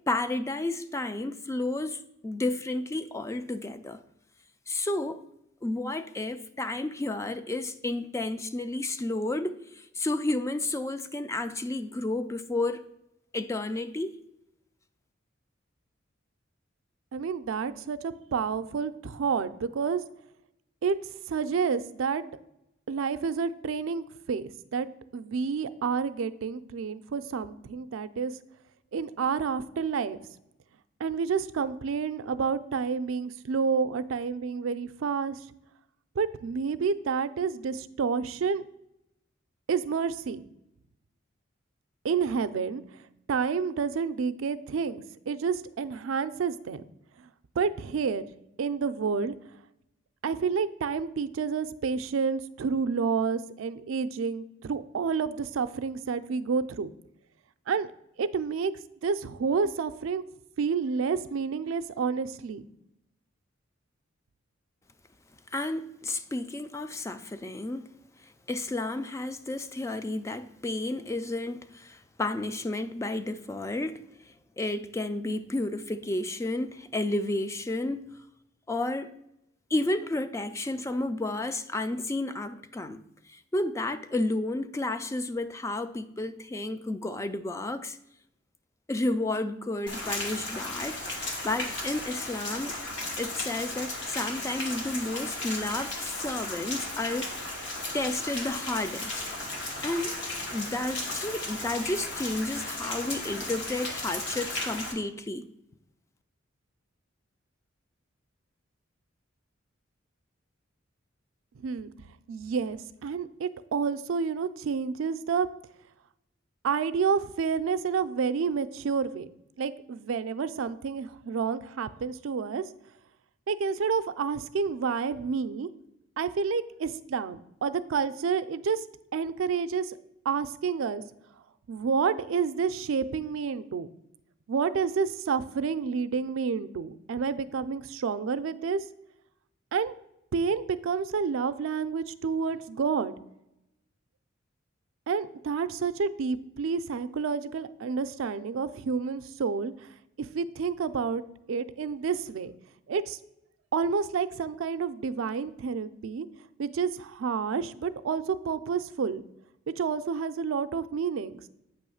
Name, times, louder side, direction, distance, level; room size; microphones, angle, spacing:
voice 1, 0.1-4.0 4.7-5.2 5.6-12.9 13.3-14.1 65.5-67.9 68.5-78.1 78.7-79.1 79.7-83.0 83.3-88.0 88.9-92.8 93.2-97.6 97.9-99.3 99.8-100.1 100.5-105.4, left 2 dB, 15° left, 0.3 m, -31 dB
voice 2, 17.1-20.0 20.8-21.0 21.3-22.2 22.9-24.9 25.1-28.3 28.9-30.2 31.0-35.4 36.2-38.7 39.7-40.4 42.0-42.8 43.3-46.8 47.6-48.2 48.6-49.4 50.2-56.9 57.7-57.9 58.2-58.7 59.0-60.2 60.6-62.6 111.6-111.9 112.3-115.5 116.6-119.3 119.6-122.6 123.5-125.7 126.2-128.8 129.1-130.0 130.3-131.0 131.7-133.9 134.5-138.8 139.7-139.9 140.3-143.1 145.1-149.9 150.2-151.2 151.5-152.5 152.9-153.2 153.7-156.3 156.6-159.2 159.8-161.3, right 5 dB, 85° right, 0.4 m, -29 dB
Rain, 89.9-104.9, left 2 dB, 60° left, 1.3 m, -35 dB
8.3 x 3.0 x 6.3 m
head